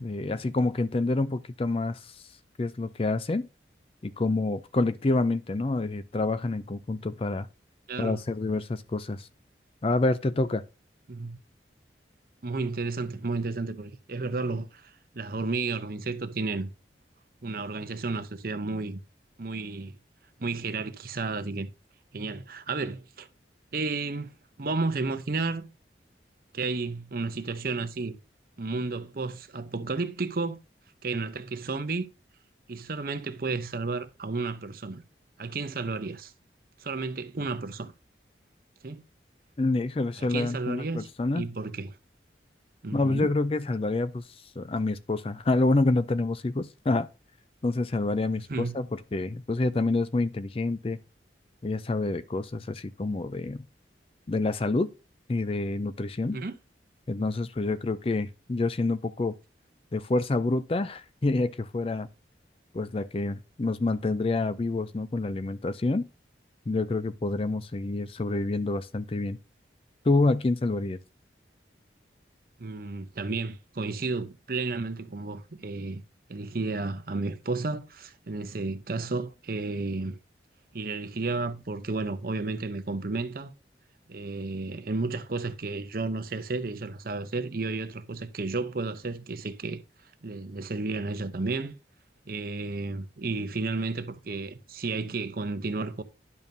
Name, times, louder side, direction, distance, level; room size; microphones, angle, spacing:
voice 1, 0.0-2.0 2.6-3.5 4.0-7.5 8.0-9.3 9.8-10.6 39.6-41.5 42.9-44.2 44.6-47.1 47.6-48.9 49.1-51.0 51.6-53.6 54.3-54.9 55.3-56.4 57.1-59.4 59.9-62.1 62.7-66.1 66.7-69.4 70.1-71.0, left 2 dB, 30° left, 0.4 m, -27 dB
voice 2, 7.9-8.2 11.1-11.4 12.4-16.7 17.4-19.0 19.4-19.9 20.4-21.7 22.1-23.3 23.7-24.3 24.6-25.7 26.5-28.2 28.6-30.6 31.0-32.1 32.7-35.0 35.4-36.3 36.8-37.9 38.8-39.0 40.2-41.1 41.3-42.0 42.8-43.3 48.5-48.8 56.3-56.6 72.6-76.0 76.3-80.2 80.7-83.5 84.1-89.8 90.2-91.7 92.3-96.0, right 3 dB, 55° right, 0.7 m, -32 dB
10.5 x 7.1 x 2.7 m
head